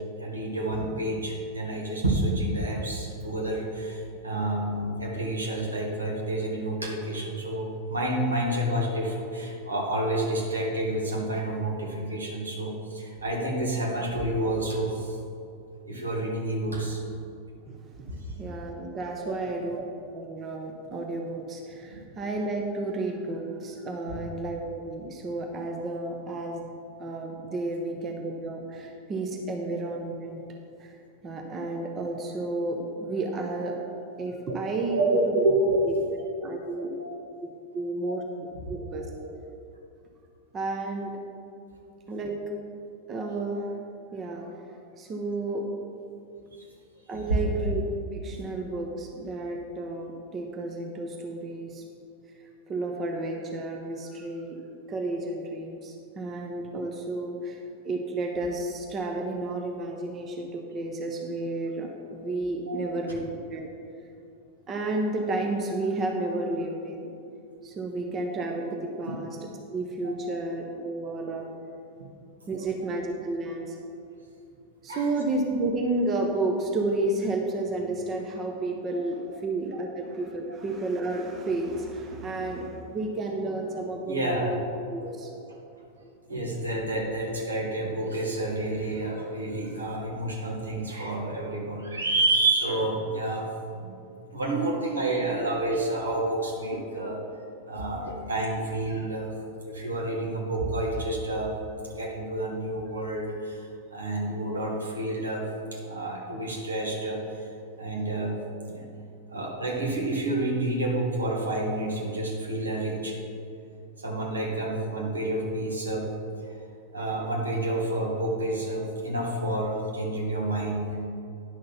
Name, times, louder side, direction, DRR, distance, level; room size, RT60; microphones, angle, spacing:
voice 1, 0.2-15.2 15.9-17.0 19.2-19.3 21.9-22.0 24.1-24.2 34.9-35.2 35.4-35.8 36.2-36.3 36.8-37.2 38.1-38.2 46.6-46.7 47.2-47.5 62.7-62.9 69.1-69.2 70.0-70.4 72.5-72.6 74.9-75.1 78.9-79.0 84.1-84.5 85.0-85.3 86.3-93.5 93.8-94.0 94.3-97.2 97.7-99.3 99.6-107.4 107.8-108.4 108.7-108.8 109.3-113.2 114.0-116.1 116.9-120.9, right 2 dB, 75° right, -1 dB, 1.8 m, -29 dB
voice 2, 18.1-26.6 27.0-30.4 30.8-30.9 31.2-33.8 34.2-35.0 35.3-35.4 36.4-36.9 37.7-38.2 38.7-39.1 40.5-41.1 42.1-42.4 43.1-43.7 44.1-44.5 45.0-45.6 47.1-47.8 48.1-51.8 52.7-54.6 54.9-57.6 57.8-63.2 63.5-63.7 64.7-67.1 67.6-69.4 69.7-71.5 72.5-73.7 74.8-84.6 84.9-85.3, right 2 dB, 25° right, 2 dB, 1.0 m, -31 dB
10.0 x 6.4 x 5.7 m, 2.6 s
figure-of-eight pair, 90°, 0 cm